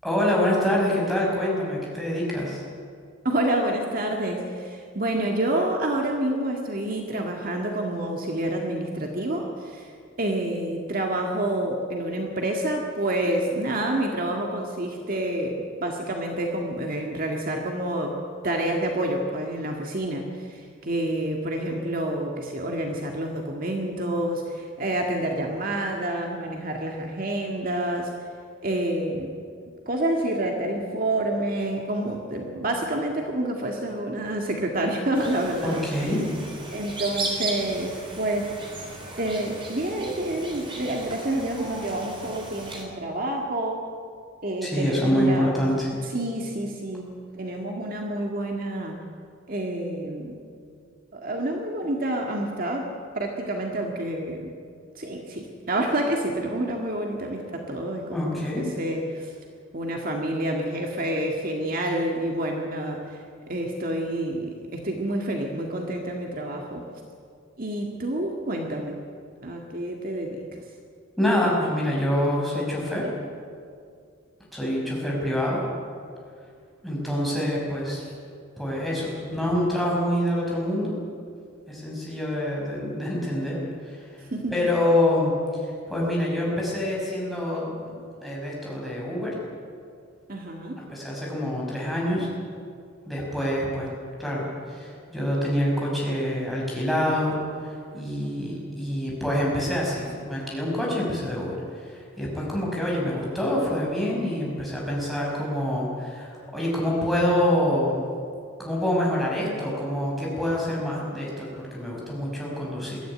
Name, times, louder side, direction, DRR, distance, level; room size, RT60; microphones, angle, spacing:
voice 1, 0.0-2.6 35.6-36.2 44.6-45.9 58.1-58.6 71.2-73.0 74.5-75.6 76.8-78.0 78.6-80.9 81.7-84.2 84.5-85.3 85.6-88.0 88.2-89.3 90.8-92.3 93.1-93.9 94.2-97.4 97.6-108.0 108.6-113.0, left 1 dB, ahead, -5 dB, 5.8 m, -26 dB
voice 2, 3.2-9.9 10.2-18.2 18.4-28.1 28.6-29.3 29.9-35.8 36.7-38.5 39.2-43.8 44.4-45.5 46.0-47.1 47.3-49.0 49.5-50.3 51.1-52.9 53.1-54.5 54.9-58.3 58.6-59.4 59.7-66.8 67.6-68.9 69.4-70.4 79.6-79.7 84.3-84.5 90.3-90.8, right 1 dB, 45° right, 1 dB, 2.0 m, -28 dB
sound 1, 35.1-42.8, right 2 dB, 25° right, 3.7 m, -36 dB
22.5 x 13.5 x 9.9 m, 2.3 s
head